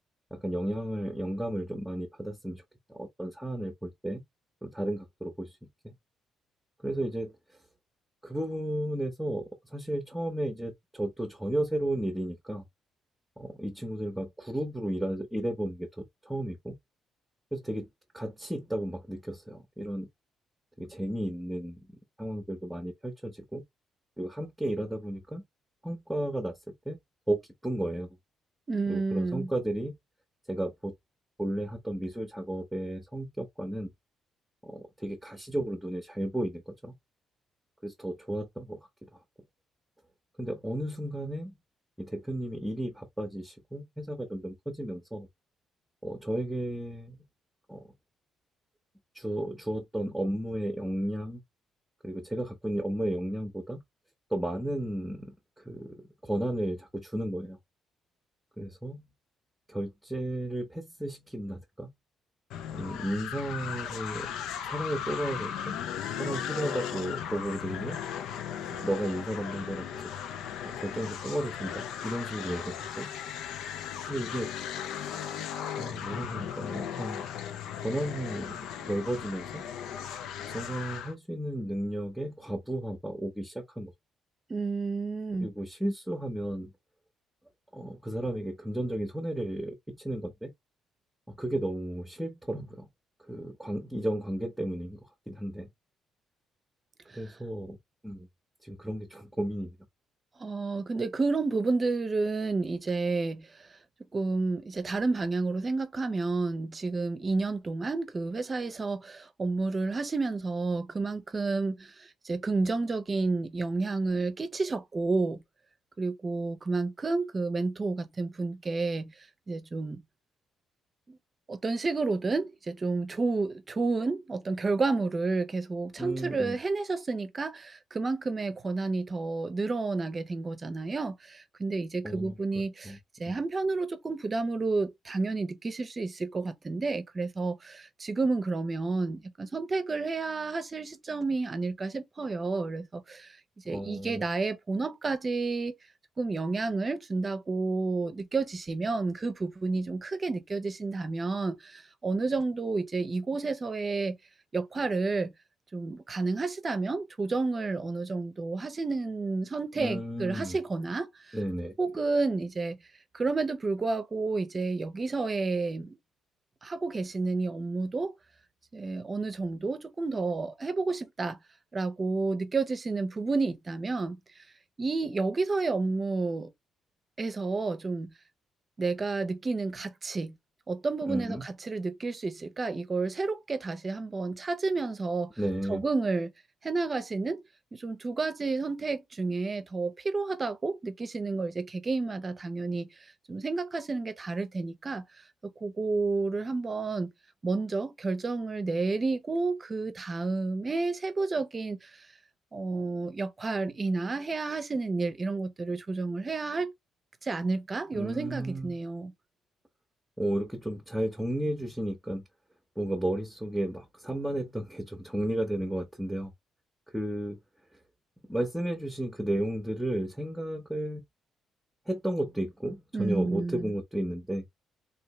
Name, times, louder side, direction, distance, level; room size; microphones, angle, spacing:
voice 1, 0.3-2.6 2.9-4.2 4.6-5.6 5.8-5.9 6.8-7.3 8.2-12.6 13.4-16.7 17.5-17.9 18.1-20.1 20.8-23.6 24.2-25.4 25.8-26.5 26.9-27.0 27.3-27.4 27.6-28.1 28.9-29.9 30.5-30.9 31.4-33.9 34.6-36.9 37.8-39.1 40.4-41.6 42.0-45.3 46.0-47.2 47.7-47.9 49.1-51.4 52.0-53.8 54.3-57.6 58.6-59.1 59.7-61.9 62.7-64.3 64.6-65.7 66.2-68.0 68.8-70.1 70.6-73.2 74.1-74.5 75.0-75.1 75.7-77.3 77.8-79.6 80.5-83.9 85.4-86.7 87.7-90.5 91.3-92.9 93.3-95.0 95.3-95.7 97.1-97.8 98.0-98.3 98.6-99.8 126.0-126.6 132.0-133.0 133.3-133.4 143.6-144.2 159.8-160.6 161.3-161.7 181.1-181.4 185.4-185.8 207.9-208.7 210.2-212.2 212.8-216.3 216.9-217.4 218.3-221.0 221.9-224.4, right 1 dB, 5° right, 0.8 m, -33 dB
voice 2, 28.7-29.5 68.7-68.9 84.5-85.5 97.1-97.2 100.4-103.7 104.1-115.4 116.0-119.1 119.5-120.0 121.1-121.2 121.5-143.4 143.7-145.8 146.2-154.2 154.5-155.3 155.7-161.4 161.8-162.8 163.1-166.0 166.6-168.2 168.7-171.4 171.7-174.2 174.8-176.5 177.2-178.1 178.8-180.4 180.7-185.3 185.7-186.3 186.6-187.4 187.7-192.9 193.3-195.1 195.4-197.1 197.4-202.1 202.5-206.7 207.2-209.1 222.9-223.7, right 3 dB, 30° right, 0.6 m, -30 dB
sound 1, 62.5-81.1, left 9 dB, 85° left, 0.5 m, -37 dB
3.1 x 2.7 x 3.0 m
cardioid pair, 90°, 0 cm